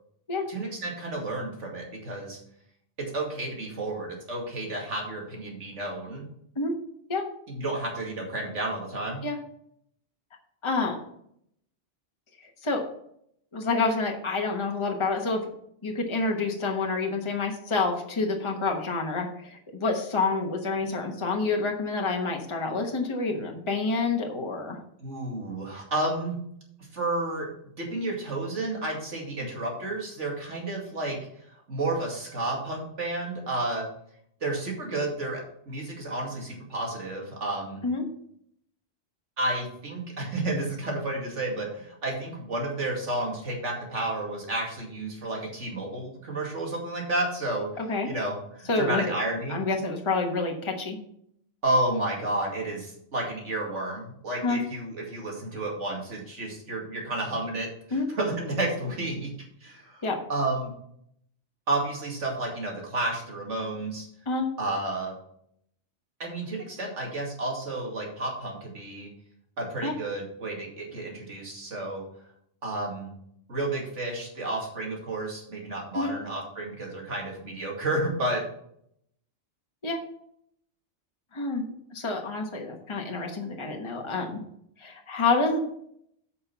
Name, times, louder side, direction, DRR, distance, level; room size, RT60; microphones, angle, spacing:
voice 1, 0.5-2.4 3.1-6.3 7.5-9.2 25.0-26.3 26.9-27.5 27.8-31.2 31.7-33.9 34.4-37.8 39.4-47.7 48.0-49.6 51.6-59.3 59.6-60.0 60.3-60.7 61.7-64.1 64.6-65.2 66.2-69.1 69.6-72.0 72.6-73.1 73.5-78.4, right 2 dB, 85° right, -1 dB, 2.7 m, -31 dB
voice 2, 10.6-11.0 12.4-12.9 13.5-15.5 15.8-24.8 37.8-38.0 47.8-48.1 48.7-49.1 49.5-51.0 54.4-54.6 57.9-58.1 60.0-60.2 64.3-64.5 69.8-69.9 75.9-76.1 79.8-80.0 81.3-84.4 84.8-85.6, left 3 dB, 25° left, 1 dB, 1.2 m, -28 dB
8.8 x 5.5 x 5.7 m, 0.70 s
omnidirectional pair, 1.2 m